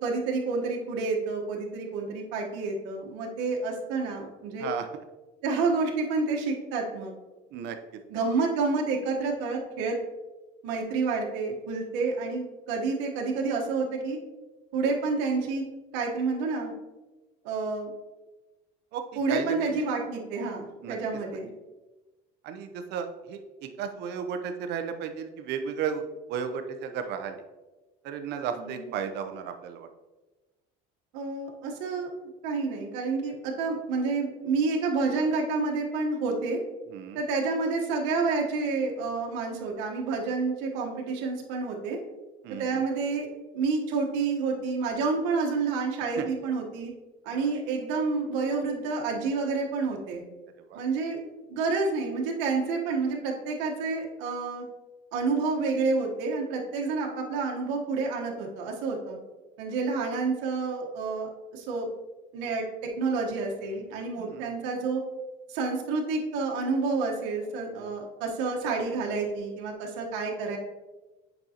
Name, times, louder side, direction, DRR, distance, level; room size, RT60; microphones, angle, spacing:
voice 1, 0.0-4.7 5.4-7.1 8.1-10.0 10.6-14.2 14.7-15.6 15.9-16.7 17.4-17.9 19.2-21.5 28.5-28.9 31.1-32.1 32.4-36.6 37.1-42.0 42.6-43.3 43.5-46.9 47.2-50.2 50.7-51.2 51.5-54.7 55.1-59.2 59.6-61.9 62.3-62.6 63.0-65.0 65.5-70.6, right 4 dB, 80° right, 0 dB, 1.2 m, -29 dB
voice 2, 19.3-19.7 20.8-21.0 22.4-27.4 28.0-29.9 36.9-37.2 42.4-42.8 46.2-46.3 47.3-47.5 50.7-50.8 64.2-64.5 67.7-67.9, right 7 dB, 65° right, 7 dB, 0.8 m, -34 dB
8.0 x 5.4 x 2.9 m, 1.2 s
cardioid pair, 135°, 19 cm